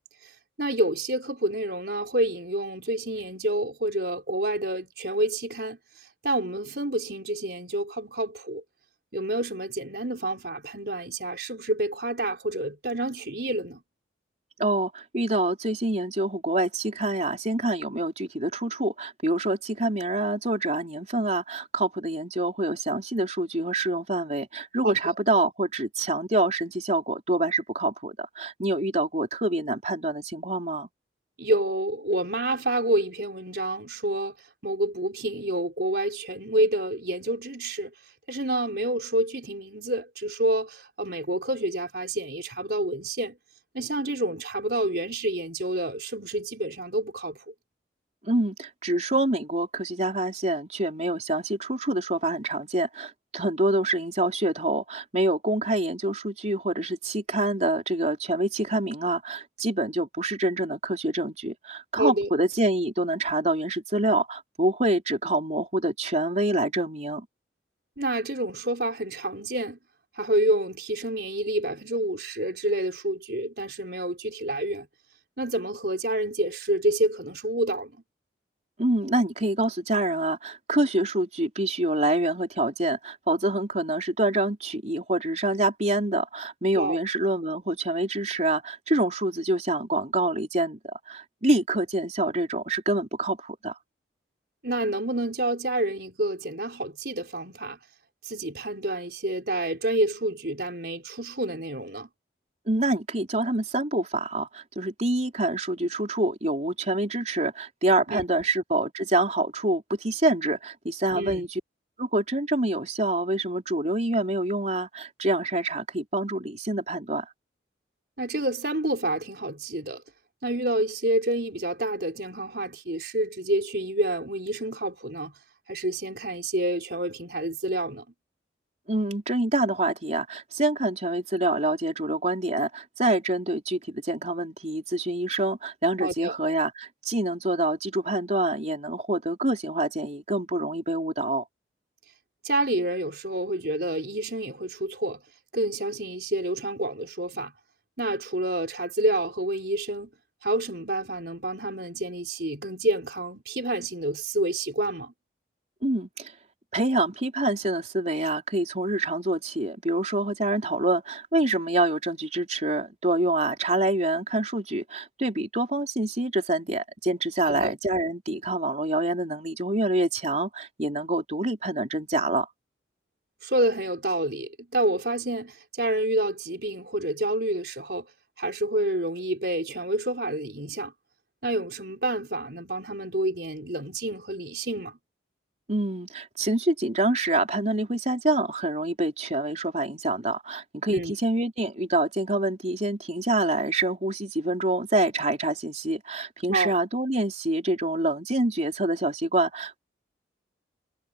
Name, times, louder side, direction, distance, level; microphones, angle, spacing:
voice 1, 0.6-5.8 6.2-8.6 9.1-13.8 24.8-25.1 31.4-34.4 34.6-37.9 38.3-43.4 43.7-47.5 61.9-62.3 68.0-69.8 70.1-74.9 75.4-77.9 86.7-87.0 94.6-97.8 98.2-102.1 108.1-108.2 111.1-111.4 118.2-120.0 120.4-125.3 125.7-128.0 136.0-136.3 142.4-145.2 145.5-147.5 148.0-150.1 150.4-155.1 167.4-167.7 173.4-178.1 178.4-180.9 181.4-185.0 190.9-191.1 196.5-196.7, right 1 dB, 60° right, 5.1 m, -28 dB
voice 2, 14.6-30.9 48.2-67.3 78.8-93.8 102.7-111.5 112.0-117.3 128.9-141.4 155.8-156.3 156.7-172.5 185.7-199.8, right 1 dB, 40° right, 4.4 m, -26 dB
head